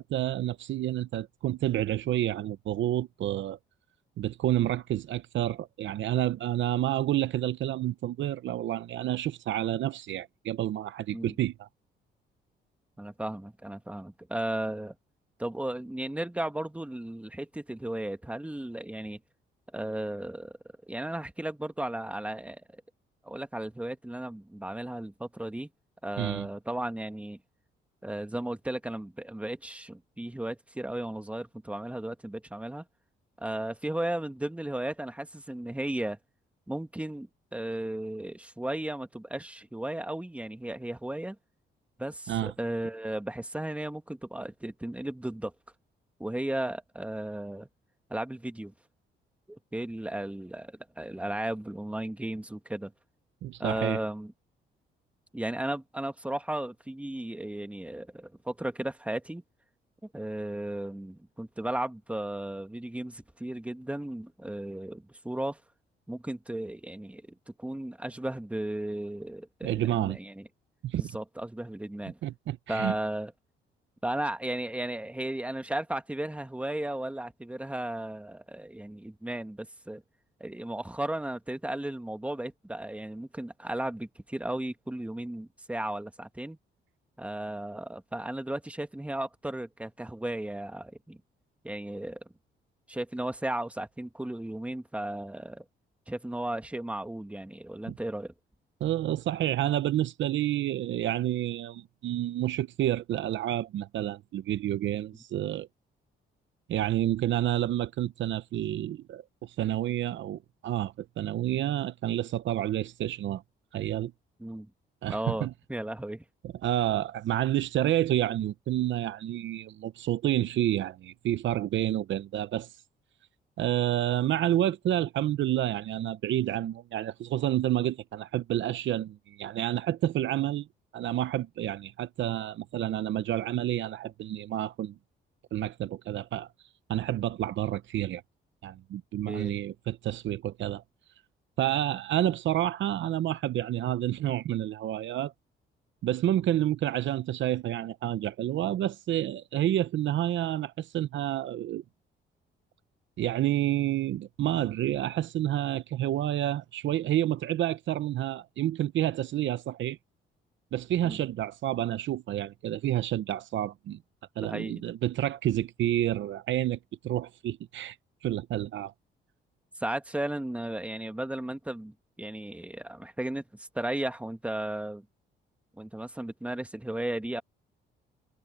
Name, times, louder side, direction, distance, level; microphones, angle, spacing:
voice 1, 0.0-3.6 4.2-11.7 26.2-26.5 42.3-42.5 53.4-54.0 69.6-70.2 70.8-71.0 72.2-72.9 97.9-98.0 98.8-105.7 106.7-113.4 113.7-114.1 115.0-115.5 116.6-122.7 123.6-130.7 130.9-135.0 135.5-136.5 136.9-138.2 138.6-140.8 141.6-145.3 146.0-151.8 153.2-160.0 160.7-164.0 164.4-168.0 168.2-168.9, right 13 dB, 70° right, 0.8 m, -29 dB
voice 2, 13.0-14.9 15.4-19.2 19.7-20.6 20.9-22.8 23.2-25.7 26.0-27.4 28.0-32.8 33.4-36.2 36.7-41.4 42.0-45.5 46.2-47.7 48.1-48.7 49.5-52.9 53.6-54.3 55.3-59.4 60.1-65.6 66.1-70.5 71.0-72.2 72.7-73.3 74.0-80.0 80.4-86.6 87.2-91.2 91.6-92.2 92.9-95.6 96.1-98.3 114.4-114.7 115.1-116.2 139.3-139.6 161.0-161.2 164.4-164.8 169.7-175.0 175.8-177.4, right 1 dB, 5° right, 1.6 m, -35 dB
cardioid pair, 90°, 20 cm